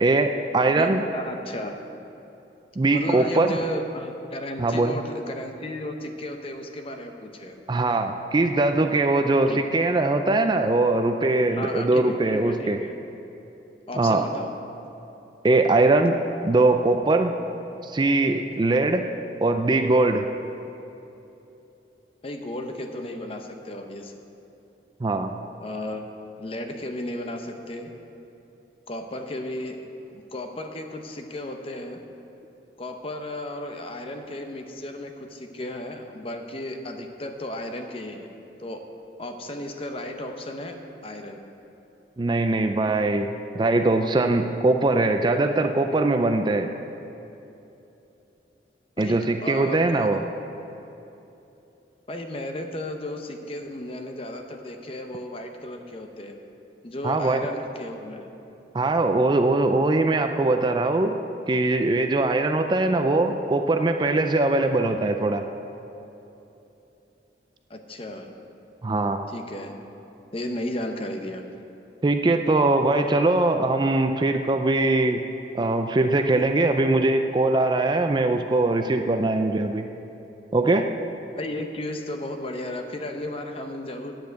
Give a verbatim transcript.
ए iron, अच्छा, B मतलब ये कॉपर। मुझे हाँ करेंसी बोल। नोट करेंसी जो सिक्के होते हैं उसके बारे में पूछे। हाँ, किस धातु के वो जो सिक्के है ना, होता है ना वो रुपए, हाँ द- हाँ, दो ठीक है रुपए ठीक है उसके। ठीक है। ऑप्शन हाँ, बताओ। ए आयरन, दो कॉपर, सी लेड और डी गोल्ड। भाई गोल्ड के तो नहीं बना सकते ऑब्वियस। हाँ। लेड के भी नहीं बना सकते। कॉपर के भी, कॉपर के कुछ सिक्के होते हैं। कॉपर और आयरन के मिक्सचर में कुछ सिक्के हैं, बाकी अधिकतर तो आयरन के ही है। तो ऑप्शन इसका राइट ऑप्शन है आयरन। नहीं नहीं भाई, राइट ऑप्शन कॉपर है, ज्यादातर कॉपर में बनते हैं ये जो ठीक है, सिक्के होते हैं ना वो। और भाई मेरे तो जो सिक्के मैंने ज्यादातर देखे हैं वो वाइट कलर के होते हैं, जो हाँ भाई। आयरन के होते हैं। हाँ, वो वो वो ही मैं आपको बता रहा हूँ कि ये जो आयरन होता है ना वो कॉपर में पहले से अवेलेबल होता है थोड़ा। अच्छा, हाँ। ठीक है, ये नई जानकारी दिया। ठीक है तो भाई चलो, हम फिर कभी अ, फिर से खेलेंगे। अभी मुझे एक कॉल आ रहा है, मैं उसको रिसीव करना है मुझे अभी। ओके। भाई ये क्यूज तो बहुत बढ़िया रहा, फिर अगली बार हम जरूर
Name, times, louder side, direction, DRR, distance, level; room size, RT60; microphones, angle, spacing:
voice 1, 0.0-1.0 2.8-3.6 4.6-5.0 7.7-12.8 14.0-14.2 15.4-16.1 16.4-17.3 17.8-19.1 19.4-20.2 25.0-25.4 42.2-46.7 49.0-50.2 57.0-57.5 58.7-61.2 61.5-65.4 68.8-69.3 72.0-75.2 75.5-79.9 80.5-80.9, right 2 dB, 25° right, 6 dB, 0.4 m, -21 dB
voice 2, 0.8-1.7 2.9-7.6 9.5-9.6 11.5-12.9 13.9-14.5 22.2-24.1 25.6-26.0 26.4-27.9 28.9-29.8 30.1-32.0 32.8-38.3 38.6-38.8 39.2-40.8 41.0-41.4 49.0-50.2 52.1-56.4 56.8-58.3 67.7-68.3 69.3-69.7 70.3-71.4 81.3-84.1, left 1 dB, 30° left, 5 dB, 0.8 m, -34 dB
9.0 x 7.8 x 8.0 m, 2.9 s
head